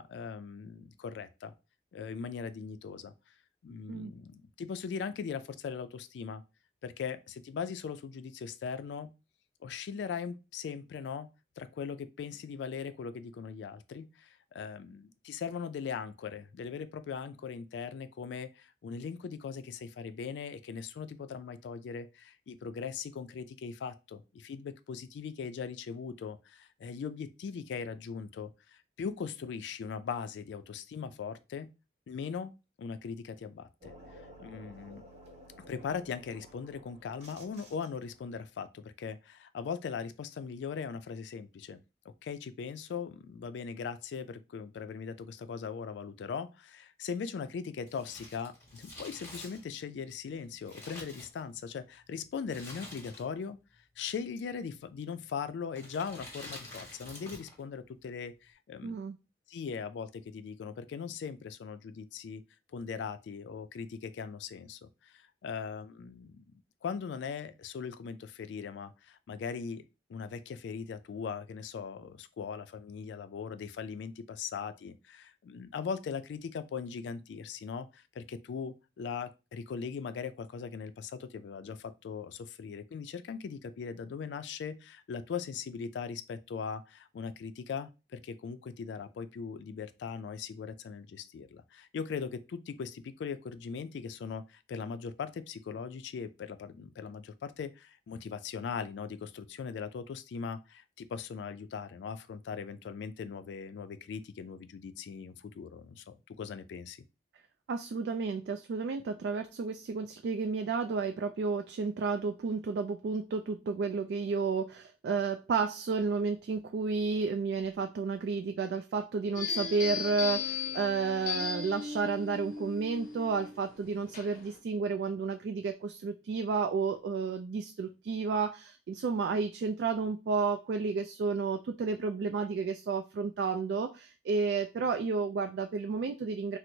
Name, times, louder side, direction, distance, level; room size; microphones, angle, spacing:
voice 1, 0.0-1.5 1.9-3.1 3.6-6.4 6.8-9.1 9.6-11.3 11.6-31.7 32.1-35.0 35.6-59.0 59.5-62.4 62.7-66.4 66.8-107.0, left 6 dB, 85° left, 0.3 m, -40 dB
sound 1, 33.8-38.3, equal, 40° right, 1.0 m, -54 dB
Crumpling crinkling, 47.8-51.8 52.5-53.5 53.8-53.9 54.7-55.0 55.7-57.6 57.9-58.0, left 1 dB, 15° left, 1.2 m, -48 dB
voice 2, 58.8-59.2 107.7-136.6, right 4 dB, 75° right, 0.3 m, -32 dB
sound 2, 119.4-124.6, left 6 dB, 50° left, 0.6 m, -36 dB
4.3 x 2.0 x 2.6 m
head